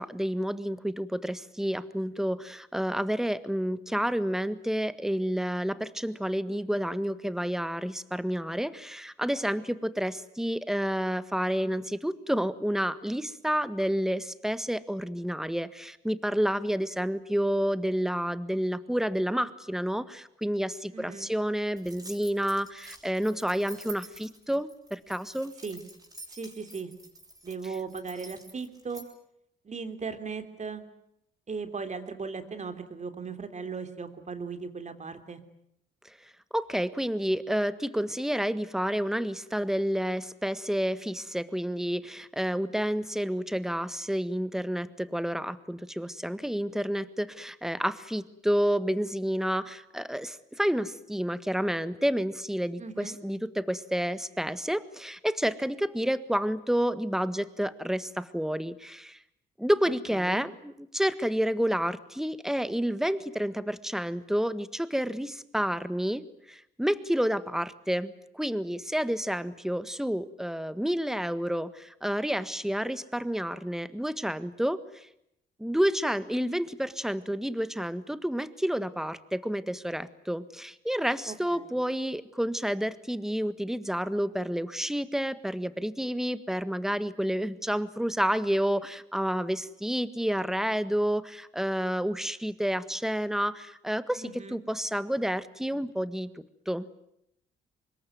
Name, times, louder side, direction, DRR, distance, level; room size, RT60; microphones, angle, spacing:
voice 1, 0.0-25.5 27.6-27.7 36.0-36.2 36.5-59.2 59.6-75.1 75.6-96.3 96.6-96.9, equal, ahead, 13 dB, 1.6 m, -30 dB
voice 2, 20.9-21.3 25.6-25.8 26.3-26.9 27.4-29.0 29.6-30.8 31.5-35.4 52.8-53.1 60.1-60.4 81.3-81.7 94.2-94.6, right 5 dB, 35° right, 8 dB, 3.2 m, -37 dB
sound 1, 21.8-29.1, right 1 dB, 15° right, 7.7 m, -48 dB
25.0 x 21.5 x 9.5 m, 0.77 s
cardioid pair, 90°, 20 cm